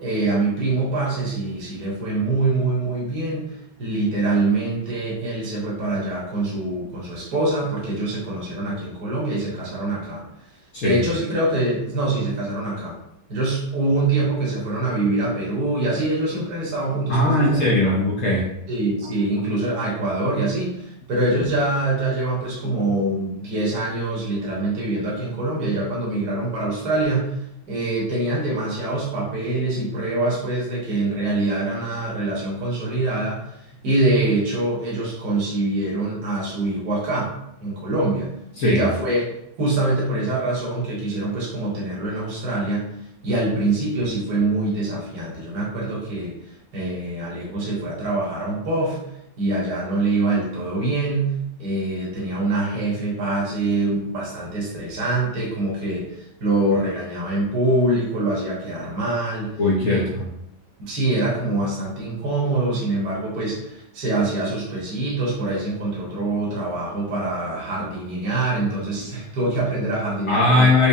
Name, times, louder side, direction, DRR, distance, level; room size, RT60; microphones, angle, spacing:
voice 1, 0.0-10.2 10.8-13.0 13.3-17.9 18.7-27.4 27.7-33.4 33.8-37.3 37.6-38.3 38.6-39.3 39.6-42.9 43.2-46.3 46.7-49.0 49.4-59.6 59.9-60.0 60.8-70.7, right 2 dB, 60° right, -5 dB, 1.5 m, -24 dB
voice 2, 17.1-18.5 38.6-38.8 59.6-60.3 70.3-70.9, left 2 dB, 65° left, -4 dB, 0.8 m, -19 dB
4.6 x 2.0 x 2.7 m, 0.81 s
omnidirectional pair, 1.9 m